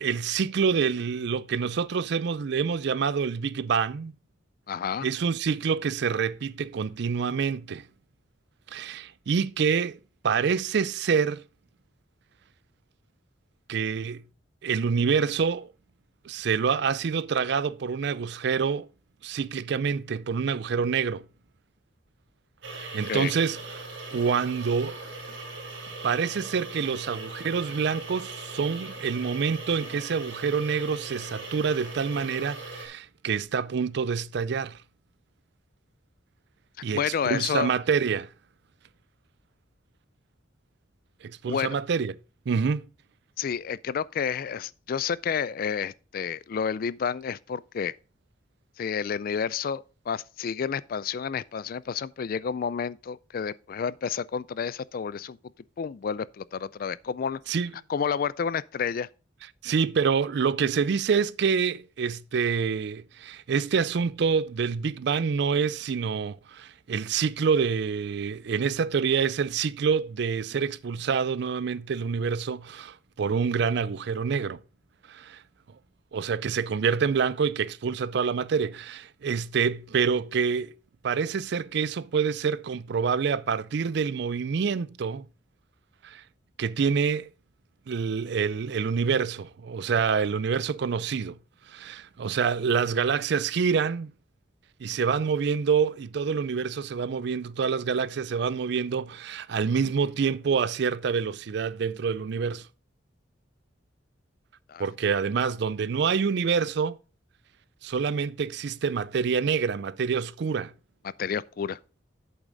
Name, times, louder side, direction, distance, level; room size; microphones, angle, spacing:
voice 1, 0.0-4.1 5.0-7.8 8.7-10.0 10.2-11.4 13.7-14.2 14.6-15.7 16.2-18.9 19.2-21.2 22.7-23.6 24.1-25.0 26.0-34.8 36.8-38.3 41.2-42.1 42.5-42.8 57.5-57.7 59.6-74.6 75.1-75.4 76.1-80.7 81.0-85.3 86.0-86.2 86.6-87.3 87.9-91.4 91.7-94.1 94.8-102.6 104.8-107.0 107.8-110.7, right 6 dB, 60° right, 0.4 m, -27 dB
voice 2, 4.7-5.1 23.1-23.3 36.9-37.7 41.5-41.8 43.4-47.9 48.8-55.4 55.8-57.4 57.9-59.1 104.7-104.9 111.2-111.8, left 7 dB, 50° left, 0.3 m, -30 dB
sound 1, 22.6-32.9, right 2 dB, 85° right, 3.6 m, -40 dB
8.2 x 7.3 x 3.9 m
head